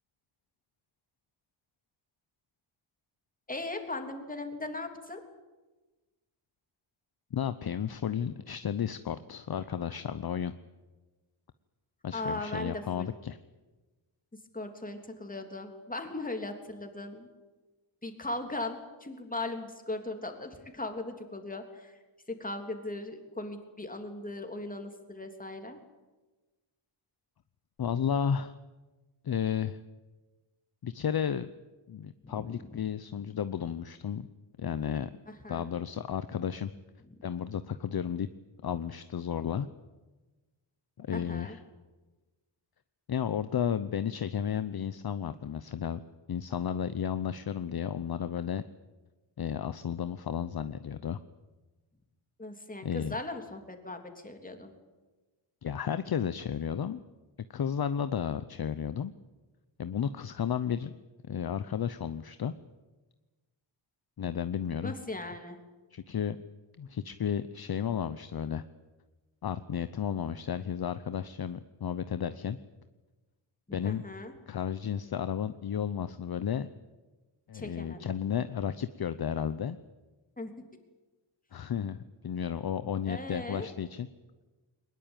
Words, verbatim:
E pandemi döneminde ne yaptın? Ne yapayım? Full işte Discord, arkadaşlarla oyun. Başka bir Aa, şey ben de full yapamadık ki. Discord oyun takılıyordum. Var mı öyle hatırladığın bir kavgan? Çünkü malum Discord ortamlarında kavga da çok oluyor. İşte kavgadır, komik bir anındır, oyun anısıdır vesaire. Valla e, bir kere public bir sunucuda bulunmuştum. Yani Aha. daha doğrusu arkadaşım ben burada takılıyorum deyip almıştı zorla. E, Aha. Yani orada beni çekemeyen bir insan vardı. Mesela insanlarla iyi anlaşıyorum diye onlara böyle e, asıldığımı falan zannediyordu. Nasıl yani? E, Kızlarla mı sohbet muhabbet çeviriyordun? Ya herkese çeviriyordum. E, kızlarla da çeviriyordum. E, bunu kıskanan bir e, arkadaş olmuştu. Neden bilmiyorum. Nasıl yani? Çünkü hiçbir şeyim olmamıştı böyle. Art niyetim olmamıştı. Herkese arkadaşça muhabbet ederken benim Aha. karşı cinsli arabanın iyi olmasını böyle e, Çekemedin. kendine rakip gördü herhalde. Bilmiyorum o, o niyetle yaklaştığı Ee, için.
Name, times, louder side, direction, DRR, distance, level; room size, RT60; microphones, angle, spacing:
voice 1, 3.5-5.2 12.1-13.1 14.5-17.3 18.0-22.0 22.3-25.8 32.2-32.8 35.3-35.7 37.1-37.3 41.1-41.6 52.4-54.7 64.8-65.6 73.7-74.3 77.5-78.0 80.4-80.5 83.1-83.7, left 2 dB, 15° left, 5 dB, 3.3 m, -38 dB
voice 2, 7.3-10.5 12.0-13.4 27.8-28.5 29.2-29.8 30.8-31.5 31.9-34.3 34.6-35.1 35.5-36.7 37.2-38.3 38.6-39.7 41.0-41.6 43.1-46.0 46.3-48.6 49.4-51.2 52.8-53.1 55.6-57.0 57.5-59.1 59.8-60.9 61.3-62.5 64.2-64.9 65.9-66.4 66.8-68.6 69.4-72.6 73.7-74.0 74.5-76.7 77.5-79.8 81.5-84.1, left 8 dB, 50° left, 12 dB, 0.8 m, -33 dB
22.0 x 20.5 x 9.0 m, 1.2 s
wide cardioid pair, 125°, 50 cm